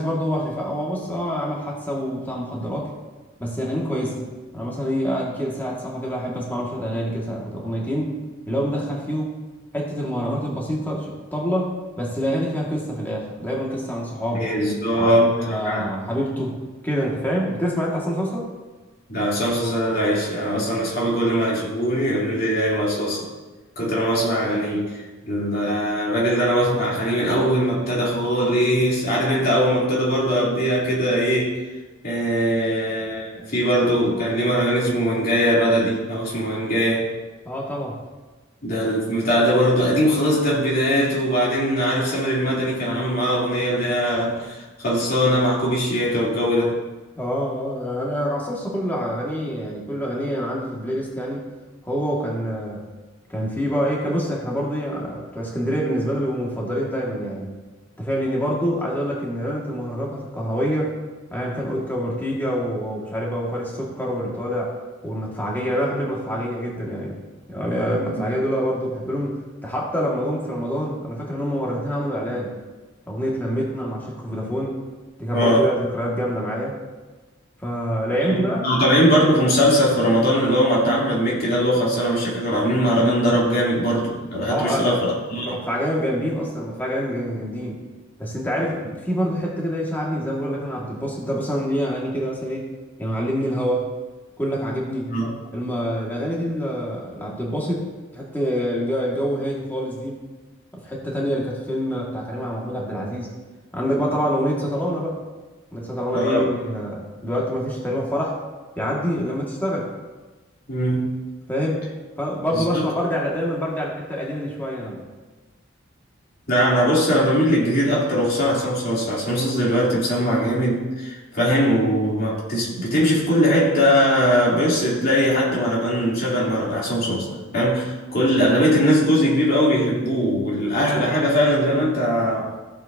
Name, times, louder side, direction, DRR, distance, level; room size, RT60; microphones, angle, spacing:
voice 1, 0.0-2.9 3.4-4.2 4.5-8.2 8.5-9.4 9.7-14.4 14.9-16.6 16.8-18.5 37.4-38.0 47.2-51.4 51.8-52.8 53.3-57.5 58.0-60.9 61.3-64.7 65.0-67.2 67.5-72.5 73.1-74.8 75.2-76.8 77.6-78.7 84.5-85.0 85.4-87.8 88.2-92.7 93.0-93.8 94.4-95.1 95.5-97.8 98.1-100.2 100.7-103.3 103.7-105.2 105.7-108.4 108.8-109.9 111.5-111.8 112.2-115.0, equal, 10° left, -4 dB, 1.8 m, -26 dB
voice 2, 14.3-15.4 15.6-15.9 19.1-23.3 23.8-24.9 25.3-31.5 32.0-37.1 38.6-46.8 75.3-75.6 78.2-85.6 95.1-95.3 106.1-106.5 110.7-111.1 112.5-112.9 116.5-132.6, equal, 50° left, -6 dB, 3.0 m, -20 dB
15.0 x 7.6 x 2.7 m, 1.2 s
head